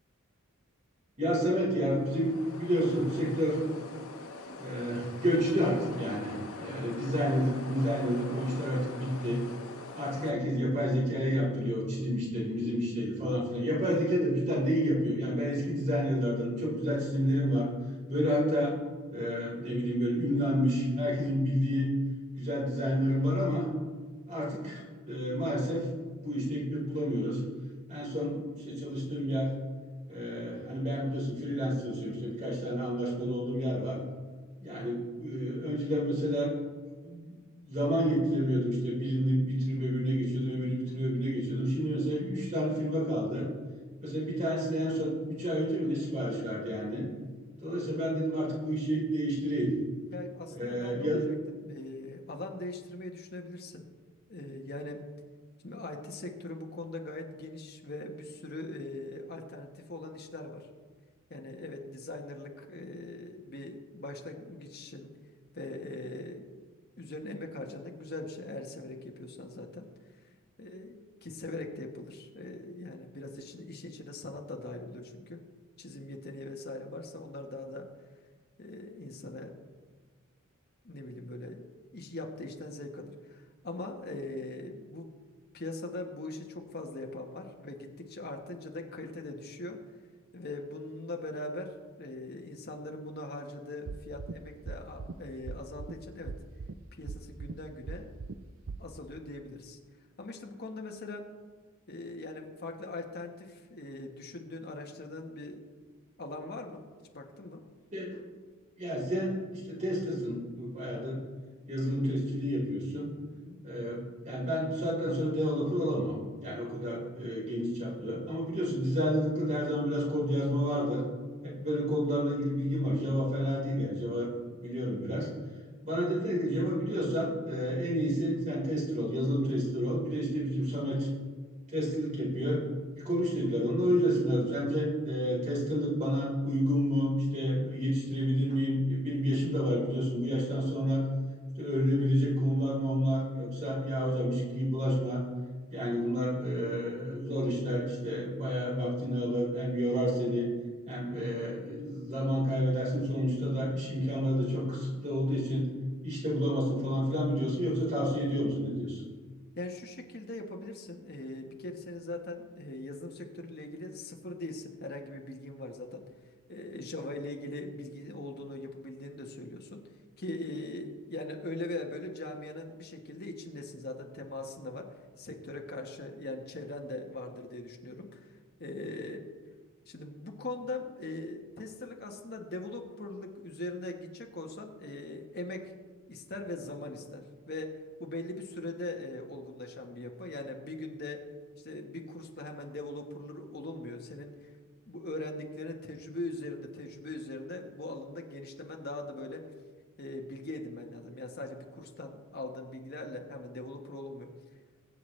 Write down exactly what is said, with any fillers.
Ya Samet ya bizim biliyorsun bu sektör e, göçtü artık yani. E, dizayn edip, dizayn edip o işler artık bitti. Artık herkes yapay zeka ile yaptırıyor. Çizim işleri, bizim işleri falan filan. Yapay zeka da bizden de iyi yapıyor. Yani ben eski dizaynerlardanım. Çok güzel çizimlerim var. Böyle hatta e, ne bileyim böyle ünlenmiş, herkesin bildiği güzel dizaynlarım var ama artık e, maalesef bu işte ekmek bulamıyoruz. En son işte çalıştığım yer e, hani ben biliyorsun freelance çalışıyorum işte birkaç tane anlaşmalı olduğum yer var. Yani e, önceden mesela zaman yettiremiyordum işte birini bitirip öbürüne geçiyordum, öbürünü bitirip öbürüne geçiyordum. Şimdi mesela üç tane firma kaldı. Mesela bir tanesine en son üç ay önce mi ne sipariş verdi yani. Dolayısıyla ben dedim artık bu işi değiştireyim. Yani E, aslında ben de onu ya, diyecektim. Ee, alan değiştirmeyi düşünebilirsin. Ee, yani şimdi I T sektörü bu konuda gayet geniş ve bir sürü e, alternatif olan işler var. Yani evet designerlık e, bir başlangıç için ve e, üzerine emek harcamak güzel bir şey. Eğer severek yapıyorsan zaten. E, ki severek de yapılır. E, yani biraz için, işin içine sanat da dahil oluyor çünkü. Çizim yeteneği vesaire varsa onlar daha da e, insana ne bileyim böyle iş yaptığı işten zevk alır. Ama eee, bu piyasada bu işi çok fazla yapan var ve gittikçe artınca da kalite de düşüyor ve bununla beraber eee, insanların buna harcadığı fiyat emek de a- eee, azaldığı için evet piyasası günden güne azalıyor diyebiliriz. Ama işte bu konuda mesela eee, yani farklı alternatif eee, düşündüğün, araştırdığın bir alan var mı? Hiç baktın mı? e, ya sen işte testasın bu bayağıdır yazılım testçiliği yapıyorsun. Hı hı. E, Yani ben bu saatten sonra developer olamam. Yani o kadar e, geniş çaplı. Ama biliyorsun dizaynerlıkta da her zaman biraz kod yazma vardır. Hep böyle kodlarla ilgili bilgim var. Java fena değil yani. Java biliyorum biraz. Bana dediler ki Java biliyorsan e, en iyisi sen tester ol, yazılım tester ol. Bir de işte bizim Samet testerlık yapıyor. Bir konuş dediler. Onu o yüzden sınavım. Sence e, testerlık bana uygun mu? İşte yetiştirebilir miyim? Benim yaşım da var biliyorsun. Bu yaştan sonra işte öğrenebilecek konular mı onlar? Yoksa ya hocam iş gibi bulaşma. Yani bunlar e, zor işler işte bayağı vaktini alır. Hem yorar seni hem e, zaman kaybedersin. Sonuçta da iş imkanları da çok kısıtlı olduğu için işte bulamazsın falan filan mı diyorsun? Yoksa tavsiye ediyor musun? Ne diyorsun? Yani şu şekilde yapabilirsin. Ee, bir kere senin zaten e, yazılım sektörüyle ilgili sıfır değilsin. Herhangi bir bilgin var zaten. Ee, Java ile ilgili bilgi olduğunu, yapabildiğini de söylüyorsun. Ki e, yani öyle veya böyle camianın bir şekilde içindesin zaten temasında var. Sektöre karşı yani çevren de vardır diye düşünüyorum. Ee, Şimdi bu konuda e, testerlık aslında developerlık üzerine gidecek olsan e, emek ister ve zaman ister. Ve bu belli bir sürede e, olgunlaşan bir yapı. Yani bir günde işte bir kursla hemen developerlar olunmuyor. Senin bu öğrendiklerini tecrübe üzerinde, tecrübe üzerinde bu alanda genişlemen daha da böyle e, bilgi edinmen lazım. Yani sadece bir kurstan aldığın bilgilerle hemen developer olunmuyor.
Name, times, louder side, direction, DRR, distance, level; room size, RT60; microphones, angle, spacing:
voice 1, 1.2-2.3 2.6-3.6 4.6-9.4 9.9-17.7 18.1-18.8 19.1-21.9 22.4-23.7 24.3-27.4 27.9-29.5 30.1-34.0 34.6-36.5 37.0-43.5 44.0-47.1 47.6-49.7 50.5-51.2 107.9-108.2 108.8-111.2 111.7-113.1 113.6-116.2 116.4-121.0 121.4-125.3 125.8-131.1 131.7-132.6 133.0-141.0 141.6-145.2 145.7-150.5 150.9-155.7 156.0-159.0, equal, 35° right, -5 dB, 4.2 m, -30 dB
sound 1, 1.6-10.3, left 3 dB, 80° left, 1.2 m, -44 dB
voice 2, 50.1-53.8 54.3-55.0 55.6-60.7 61.3-65.1 65.5-66.5 67.0-69.9 70.6-75.4 75.8-77.9 78.6-79.6 80.8-85.1 85.5-89.8 90.3-96.3 97.0-98.1 98.8-99.8 100.2-101.3 101.9-105.7 106.2-106.8 107.1-107.6 113.3-113.6 159.6-166.0 166.5-169.8 170.2-174.9 175.2-179.3 179.9-185.7 186.1-191.2 191.6-194.6 194.9-199.4 200.0-204.3, left 2 dB, 50° left, 2 dB, 1.3 m, -41 dB
sound 2, 93.9-94.3 94.7-95.1 95.5-95.9 96.3-96.7 97.1-97.5 97.9-98.3 98.7-98.8, right 4 dB, 75° right, 0.6 m, -38 dB
22.5 x 7.7 x 3.3 m, 1.4 s
head